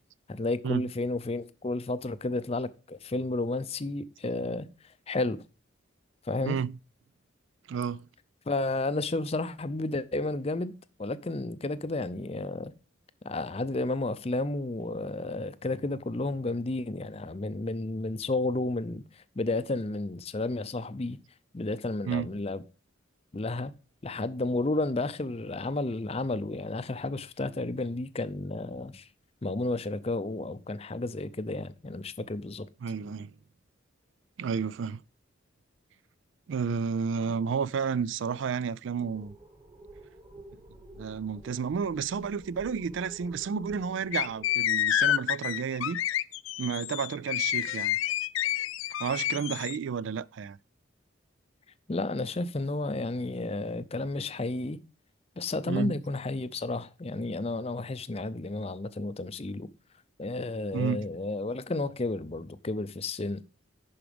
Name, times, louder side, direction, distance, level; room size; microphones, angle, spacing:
voice 1, 0.3-5.4 6.2-6.6 8.5-10.7 11.0-12.7 13.2-21.2 21.5-22.6 23.3-23.7 24.0-29.1 29.4-32.7 51.9-54.8 55.4-59.7 60.2-63.4, left 2 dB, 30° left, 0.5 m, -32 dB
voice 2, 7.7-8.1 22.0-22.3 32.8-33.3 34.4-35.0 36.5-39.3 41.0-46.0 46.6-48.0 49.0-50.6 55.7-56.0 60.7-61.1, right 6 dB, 70° right, 0.4 m, -31 dB
sound 1, 39.0-44.5, right 1 dB, 30° right, 1.8 m, -51 dB
sound 2, 44.1-49.8, left 12 dB, 80° left, 0.4 m, -29 dB
11.0 x 4.8 x 5.1 m
head